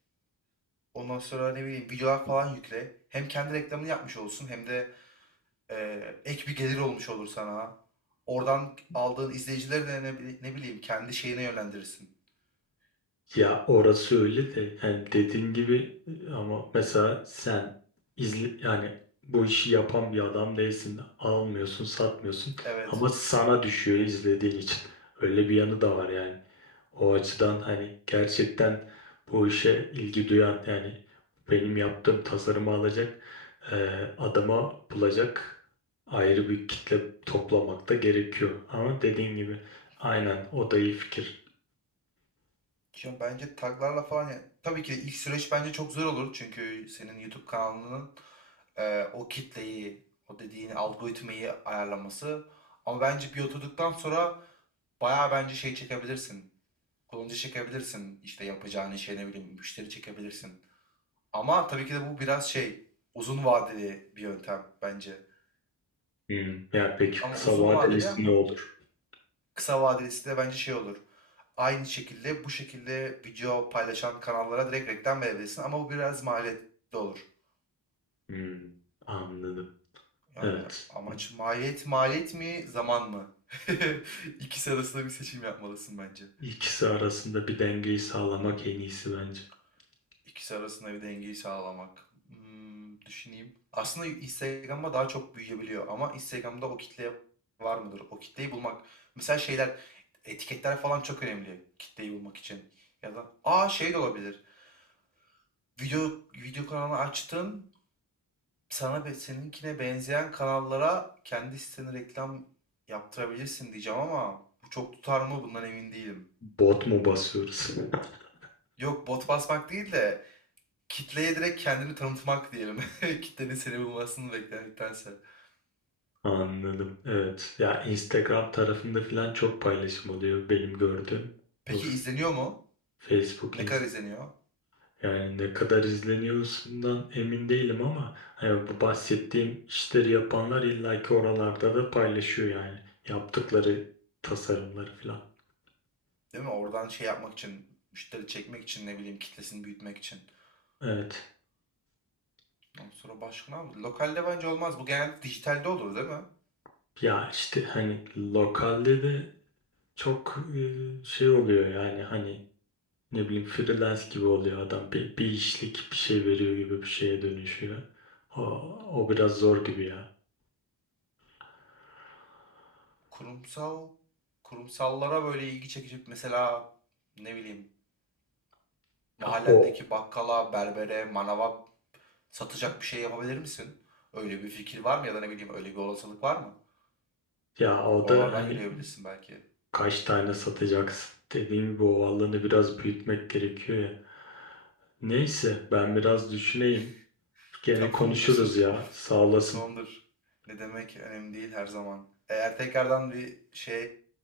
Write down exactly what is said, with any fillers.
Ondan sonra ne bileyim videolar falan yükle. Hem kendi reklamını yapmış olursun hem de e, ek bir gelir olmuş olur sana. Oradan aldığın izleyicileri de ne, bile- ne bileyim kendi şeyine yönlendirirsin. Ya orası öyle de yani dediğin gibi ama mesela sen izle yani bu işi yapan bir adam değilsin. Almıyorsun, satmıyorsun Evet. ama sana düşüyor izlediğin için. Öyle bir yanı da var yani. O açıdan hani gerçekten bu işe ilgi duyan yani benim yaptığım tasarımı alacak e, adama bulacak ayrı bir kitle toplamak da gerekiyor. Ama dediğin gibi aynen o da iyi fikir. Ya bence taglarla falan ya, tabii ki de ilk süreç bence çok zor olur çünkü senin YouTube kanalının e, o kitleyi, o dediğin algoritmayı ayarlaması. Ama bence bir oturduktan sonra bayağı bence şey çekebilirsin. Kullanıcı çekebilirsin. İşte yapacağın şey ne bileyim müşteri çekebilirsin. Ama tabii ki de bu biraz şey uzun vadeli bir yöntem bence. Hmm. Ya peki Ama kısa uzun vadeli vadelisi ne olur? kısa vadelisi de bence şey olur. Aynı şekilde bu şekilde video paylaşan kanallara direkt reklam verebilirsin ama bu biraz maliyetli olur. Hmm. Anladım. Yani Evet. amaç maliyet maliyet mi zaman mı? İkisi arasında bir seçim yapmalısın bence. İkisi arasında bir dengeyi sağlamak en iyisi bence. İkisi arasında bir dengeyi sağlamak. Hmm, düşüneyim. Aslında Instagram'da daha çok büyüyebiliyor ama Instagram'da o kitle var mıdır? O kitleyi bulmak. Mesela şeyler, etiketler falan çok önemli kitleyi bulmak için. Ya da aa şey de olabilir. Video video kanalı açtın. Sana ve seninkine benzeyen kanallara kendi siteni reklam yaptırabilirsin diyeceğim ama bu çok tutar mı bundan emin değilim. Bot mu basıyoruz? Yok bot basmak değil de kitleye direkt kendini tanıtmak diyelim. Kitlenin seni bulmasını beklemektense. Anladım. Evet. Ya Instagram tarafında falan çok paylaşım oluyor benim gördüğüm. Bu Peki izleniyor mu? Facebook, Ne kadar izleniyor? yani ne kadar izleniyorsundan emin değilim ama hani bu bahsettiğim işleri yapanlar illaki oralarda da paylaşıyor yani yaptıkları tasarımları falan. Değil mi? Oradan şey yapmak için, müşteri çekmek için ne bileyim kitlesini büyütmek için. Evet. Ondan sonra başka ne yapılır? Lokalde bence olmaz. Bu genelde dijitalde olur değil mi? Ya işte hani lokalde de çok e, şey oluyor yani hani ne bileyim freelance gibi oluyor adam bir, bir işlik bir şey veriyor gibi bir şeye dönüşüyor. O, o biraz zor gibi ya. Kurumsal, kurumsallara böyle ilgi çekecek mesela ne bileyim Ya o mahallendeki bakkala, berbere, manava satacak bir şey yapabilir misin? Öyle bir fikir var mı ya da ne bileyim öyle bir olasılık var mı? ya o da Oralardan hani yürüyebilirsin belki. kaç tane satacaksın dediğim gibi o alanı biraz büyütmek gerekiyor ya. Neyse ben biraz düşüneyim. Gene konuşuruz Tamamdır. ya. Sağ olasın. Tamamdır. Ne demek önemli değil her zaman. Eğer tekrardan bir şey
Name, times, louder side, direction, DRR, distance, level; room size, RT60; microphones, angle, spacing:
voice 1, 0.9-5.1 5.7-7.7 8.3-8.7 8.9-12.0 22.6-23.0 42.9-49.9 50.3-54.5 55.0-56.4 57.1-60.5 61.3-62.7 63.1-65.2 67.2-68.4 69.6-70.9 71.6-76.5 76.9-77.2 80.3-86.3 90.3-91.9 92.3-97.1 97.6-98.0 98.4-101.6 102.0-102.6 103.0-104.8 105.8-107.6 108.7-112.4 112.9-114.4 114.7-116.2 118.8-120.4 120.9-125.5 131.7-132.5 133.5-134.3 146.3-147.6 147.9-150.2 152.8-156.2 173.1-173.9 174.4-176.6 177.2-177.6 179.2-181.6 182.3-183.7 184.1-186.5 188.0-189.4 197.4-198.5 199.5-200.0 200.5-202.0 202.3-203.9, right 2 dB, 20° right, -1 dB, 3.1 m, -33 dB
voice 2, 13.3-17.7 18.2-18.9 19.3-26.3 26.6-30.9 31.5-35.5 36.1-36.6 36.9-41.3 66.3-68.6 78.3-78.7 79.1-79.7 80.4-81.2 86.4-89.4 116.6-118.0 126.2-131.3 131.7-131.9 133.0-133.7 135.0-142.8 143.0-143.8 144.2-145.2 150.8-151.2 157.0-159.3 160.0-162.4 163.1-167.8 168.3-170.0 171.4-171.5 171.9-172.4 179.2-179.6 187.6-188.6 189.7-194.7 195.0-196.9 197.6-199.6, left 3 dB, 30° left, 4 dB, 1.0 m, -27 dB
12.5 x 4.6 x 2.6 m, 0.40 s
wide cardioid pair, 60°, 44 cm